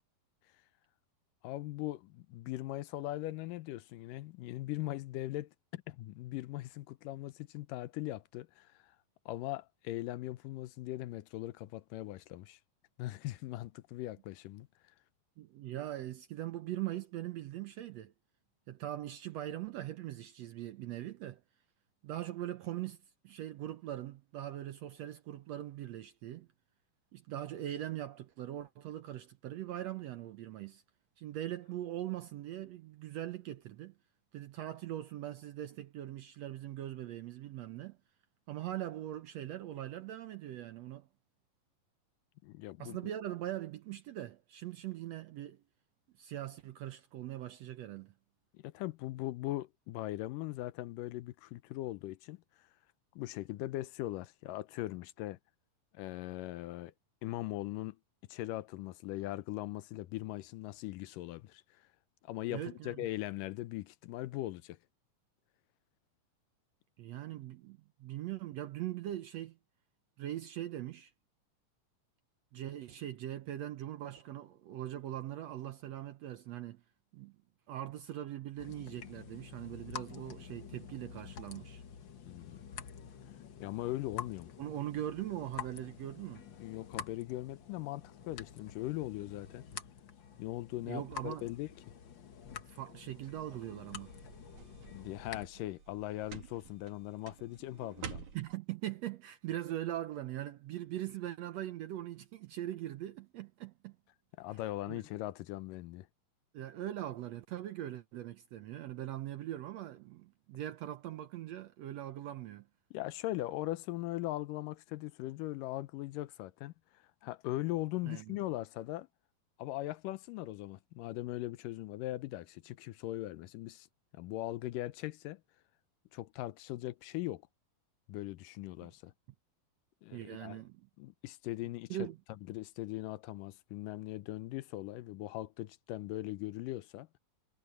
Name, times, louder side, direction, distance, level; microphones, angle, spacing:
voice 1, 1.4-8.9 9.3-12.6 13.0-14.7 42.4-43.1 48.5-52.4 53.2-55.4 55.9-56.9 57.2-58.0 58.3-61.6 62.2-64.8 82.3-82.6 83.6-84.5 86.6-89.7 90.4-91.7 94.9-98.3 104.4-106.1 112.9-119.1 119.6-123.9 124.1-125.4 126.1-127.4 128.1-129.1 130.0-130.6 131.0-132.1 132.5-137.1, left 16 dB, 80° left, 2.3 m, -40 dB
voice 2, 15.4-18.1 18.7-21.4 22.0-23.0 23.2-26.5 27.1-30.8 31.2-33.9 34.3-38.0 38.5-41.1 42.8-45.6 46.2-48.1 62.5-63.1 67.0-69.6 70.2-71.1 72.5-76.8 77.1-77.3 77.7-81.8 84.6-86.4 90.8-91.5 92.6-94.2 98.3-103.9 104.9-105.0 106.5-112.7 118.0-118.3 128.8-128.9 130.1-130.9 131.9-132.2, right 13 dB, 75° right, 1.5 m, -41 dB
sound 1, 78.6-95.5, left 8 dB, 60° left, 1.2 m, -48 dB
sound 2, 93.0-98.5, right 6 dB, 60° right, 3.4 m, -50 dB
omnidirectional pair, 3.9 m